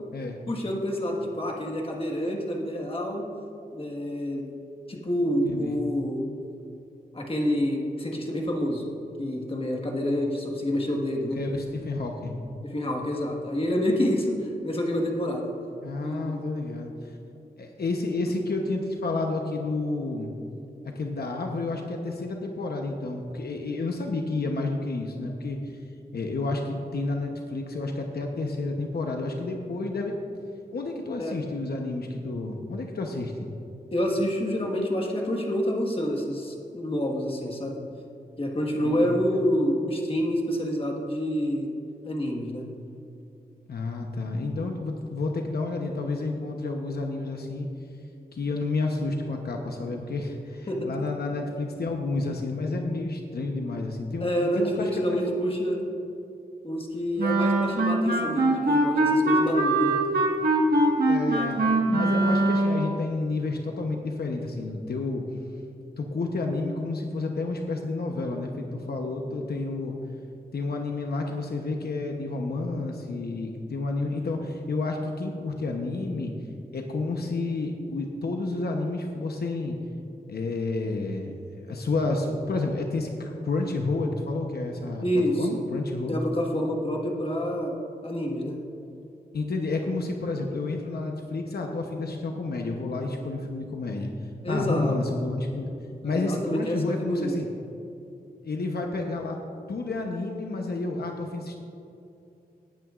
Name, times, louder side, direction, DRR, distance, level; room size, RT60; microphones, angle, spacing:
voice 1, 0.5-3.2 3.7-6.3 7.1-8.9 9.2-11.4 12.6-15.5 16.0-16.5 31.2-31.3 33.9-37.8 38.4-41.7 42.0-42.7 50.7-50.9 54.2-55.8 56.6-60.0 85.0-85.6 86.1-87.8 88.0-88.6 94.4-94.9 96.0-97.3, equal, 35° left, 0 dB, 1.6 m, -28 dB
voice 2, 5.4-5.8 11.3-12.4 15.8-17.2 17.6-20.3 20.9-25.8 26.1-30.2 30.7-33.3 38.8-39.1 43.7-47.7 48.3-54.9 61.0-61.6 61.9-65.2 66.0-69.9 70.5-76.3 76.7-79.8 80.3-81.3 81.7-85.0 85.4-86.2 89.3-94.1 94.5-95.7 96.0-97.5 98.4-99.4 99.7-101.6, left 3 dB, 80° left, 2 dB, 0.9 m, -30 dB
Wind instrument woodwind instrument, 57.2-62.9, right 2 dB, 70° right, 1.5 m, -23 dB
18.5 x 9.2 x 2.5 m, 2.7 s
wide cardioid pair, 115°, 16 cm